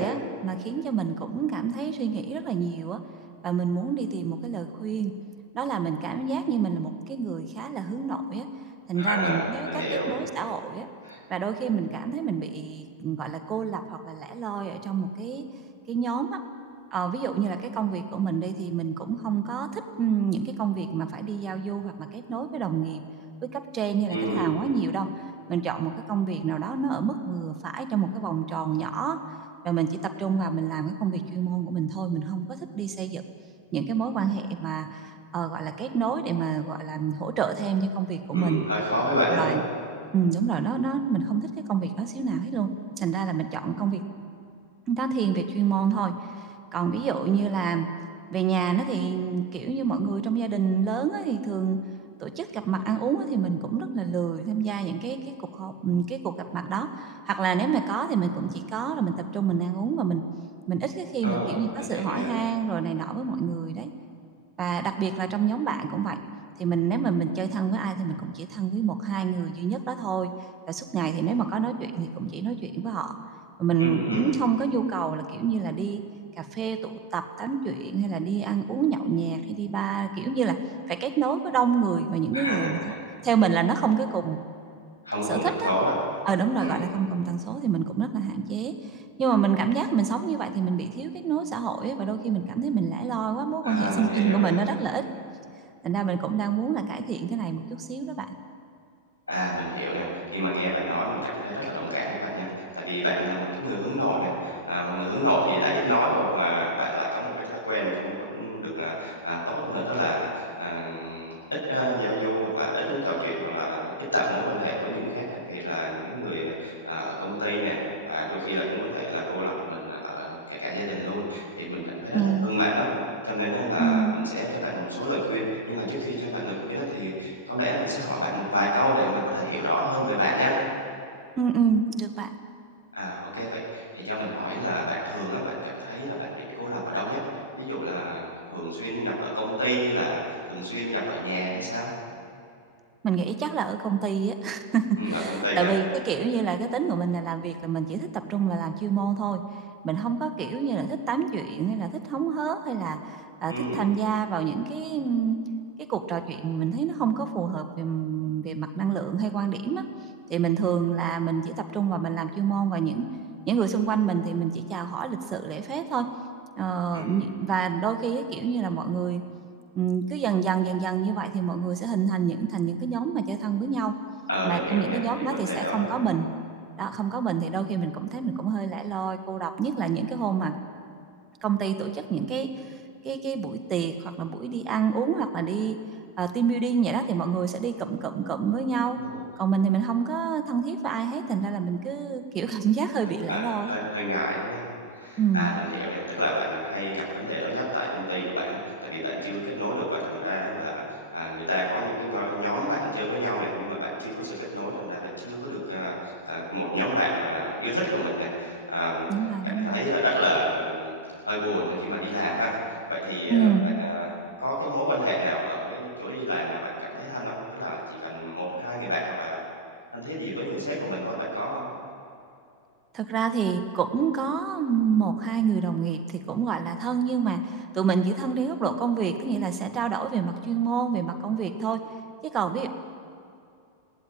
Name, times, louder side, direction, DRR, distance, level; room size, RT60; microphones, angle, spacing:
voice 1, 0.0-3.0 3.4-5.1 5.5-8.5 8.9-9.7 10.1-10.9 11.3-15.4 15.9-16.4 16.9-23.0 23.5-25.1 25.5-29.2 29.6-33.2 33.7-38.6 39.3-39.6 40.1-42.7 43.0-44.0 44.9-46.1 46.7-47.9 48.3-51.8 52.2-60.2 60.7-63.9 64.6-66.2 66.6-70.3 70.7-73.2 73.6-76.0 76.4-80.6 80.9-83.0 83.2-84.4 85.3-85.7 86.3-88.7 89.2-95.1 95.8-98.4 122.1-122.5 123.8-124.1 131.4-132.3 143.0-149.4 149.8-155.4 155.8-159.8 160.3-163.1 163.5-166.1 166.6-169.2 169.8-173.9 174.4-176.3 176.8-180.5 181.4-182.5 183.0-185.8 186.2-189.0 189.4-193.8 195.2-195.5 209.1-209.8 213.3-213.7 222.9-231.8 232.2-232.7, right 7 dB, 30° right, 6 dB, 1.8 m, -27 dB
voice 2, 8.9-10.1 11.0-11.2 24.1-24.5 38.3-39.6 61.2-62.3 73.8-74.3 82.3-83.0 85.0-85.9 86.6-86.8 93.6-94.6 99.3-117.8 118.1-122.9 123.2-130.6 132.9-141.9 145.0-145.7 153.4-153.8 166.9-167.2 174.3-175.9 189.0-189.2 193.3-194.6 194.9-200.8 201.1-211.0 211.2-214.1 214.4-219.5 219.9-221.7 224.9-225.0, equal, 90° left, 0 dB, 7.0 m, -28 dB
21.5 x 17.5 x 8.9 m, 2.6 s
figure-of-eight pair, 95°, 0 cm